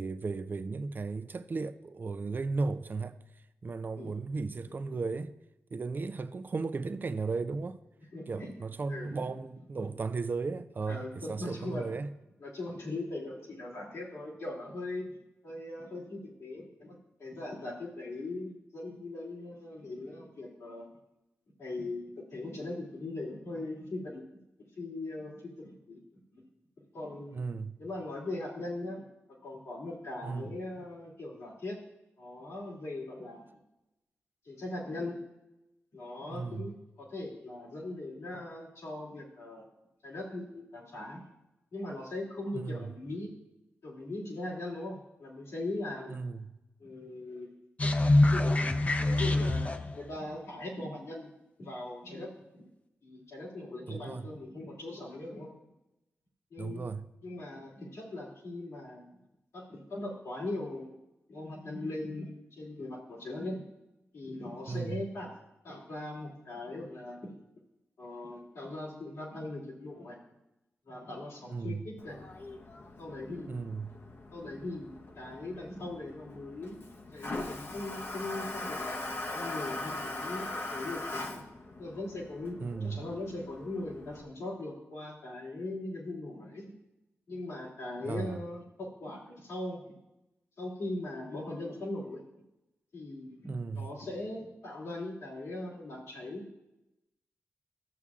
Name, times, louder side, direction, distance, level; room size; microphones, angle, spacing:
voice 1, 0.0-3.2 3.6-5.3 5.7-7.8 8.3-12.1 27.3-27.8 30.2-30.6 36.3-36.7 42.5-42.9 46.1-46.5 53.9-54.3 56.6-57.1 64.7-65.1 71.5-71.9 73.5-74.0 82.6-83.1 88.1-88.4 93.5-93.9, right 4 dB, 40° right, 0.4 m, -35 dB
voice 2, 8.1-8.5 8.9-9.3 9.8-9.9 10.8-11.9 12.4-20.9 21.6-24.2 24.6-26.0 26.3-26.4 26.8-27.4 27.8-29.0 29.4-31.8 32.2-33.6 34.4-35.2 35.9-39.6 40.0-41.3 41.7-43.3 43.8-46.2 46.8-47.5 47.8-47.9 48.2-48.8 49.1-51.3 51.6-52.3 52.5-52.6 53.0-55.5 56.5-56.9 57.2-59.1 59.5-60.9 61.3-63.6 64.1-65.3 65.6-67.3 68.0-70.2 70.9-72.2 73.0-73.5 74.3-76.8 77.1-81.4 81.8-86.7 87.3-89.9 90.6-92.2 92.9-96.4, left 2 dB, 90° left, 2.5 m, -40 dB
sound 1, 47.8-50.1, left 2 dB, 30° left, 0.5 m, -25 dB
Toilet flush, 72.0-84.2, left 2 dB, 50° left, 0.8 m, -41 dB
13.5 x 7.1 x 2.4 m
cardioid pair, 75°, 5 cm